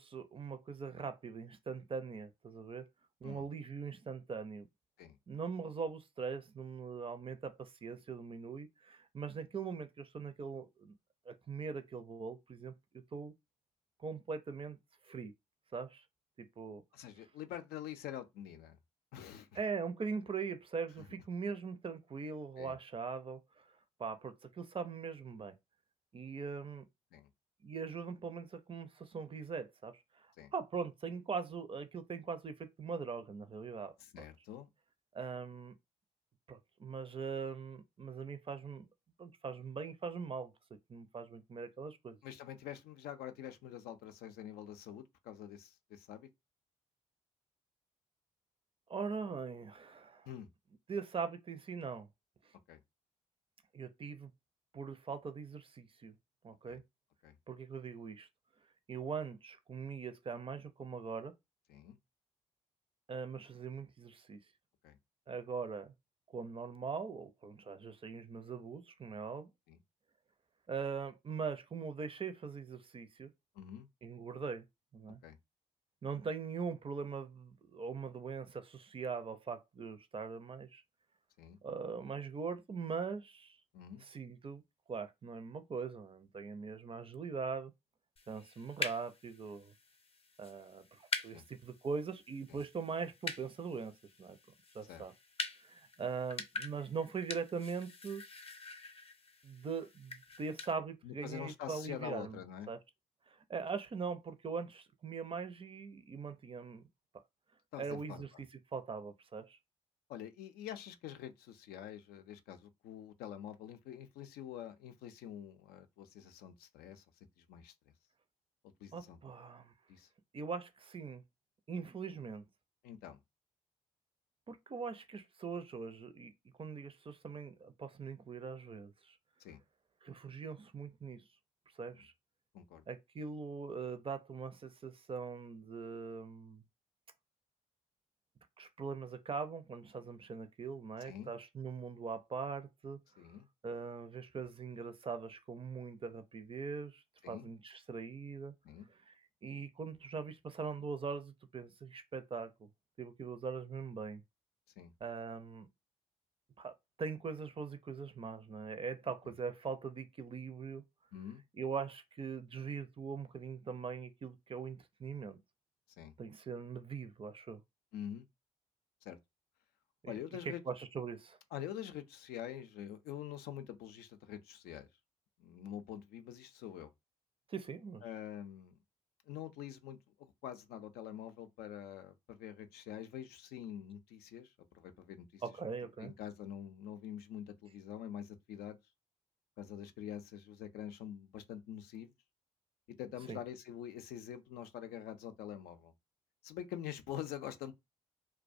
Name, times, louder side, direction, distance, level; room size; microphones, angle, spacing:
voice 1, 0.0-2.9 3.2-4.7 5.3-10.9 11.3-13.3 14.0-14.8 15.0-15.3 15.7-16.0 16.4-16.8 19.5-23.7 24.0-25.6 26.1-26.9 27.6-34.2 35.1-35.7 36.5-38.9 39.2-40.5 40.9-42.2 48.9-50.3 50.9-52.1 52.4-52.5 53.7-54.3 54.7-56.1 56.4-56.8 57.5-58.3 58.9-61.3 63.1-64.4 65.3-65.9 66.3-69.5 70.7-73.3 74.0-74.7 74.9-75.2 76.0-80.8 81.6-83.6 84.0-84.6 84.9-87.7 88.3-89.7 90.4-94.4 94.7-95.1 95.5-98.3 99.4-102.4 102.7-102.8 103.3-106.8 107.8-108.5 108.7-109.6 118.9-119.7 120.3-121.2 121.7-122.5 124.5-126.3 126.6-129.2 130.0-131.2 131.8-132.1 132.9-136.6 138.6-143.2 143.6-148.5 149.1-149.2 149.4-152.7 153.0-154.2 155.0-155.7 156.6-160.8 161.5-165.4 166.2-167.6 170.0-170.2 170.4-171.4 177.5-178.0 185.4-186.1 193.3-193.4, right 5 dB, 35° right, 0.5 m, -42 dB
voice 2, 16.9-18.8 19.1-19.5 21.0-21.1 22.6-22.8 27.1-27.3 30.4-30.5 34.0-34.7 42.2-46.3 50.3-50.5 52.7-52.8 56.7-56.8 57.2-57.4 61.7-62.0 64.8-65.0 69.7-69.8 73.6-73.9 75.2-75.4 81.4-81.6 83.7-84.0 91.3-91.4 92.5-92.6 94.9-95.0 101.0-102.7 107.7-108.4 110.1-117.0 117.4-117.9 118.8-119.2 119.9-120.1 122.8-123.2 129.4-129.6 132.5-132.8 141.0-141.3 143.2-143.5 147.2-147.5 148.6-148.9 154.8-154.9 161.1-161.4 166.0-166.1 167.9-168.2 169.0-169.2 170.1-170.6 171.5-174.9 175.4-176.9 178.0-178.8 179.3-185.4 186.0-188.8 189.6-192.1 193.0-195.9 196.4-197.7, left 10 dB, 80° left, 0.4 m, -46 dB
sound 1, 88.2-100.7, left 3 dB, 40° left, 0.6 m, -45 dB
2.3 x 2.1 x 2.5 m
supercardioid pair, 50°, 16 cm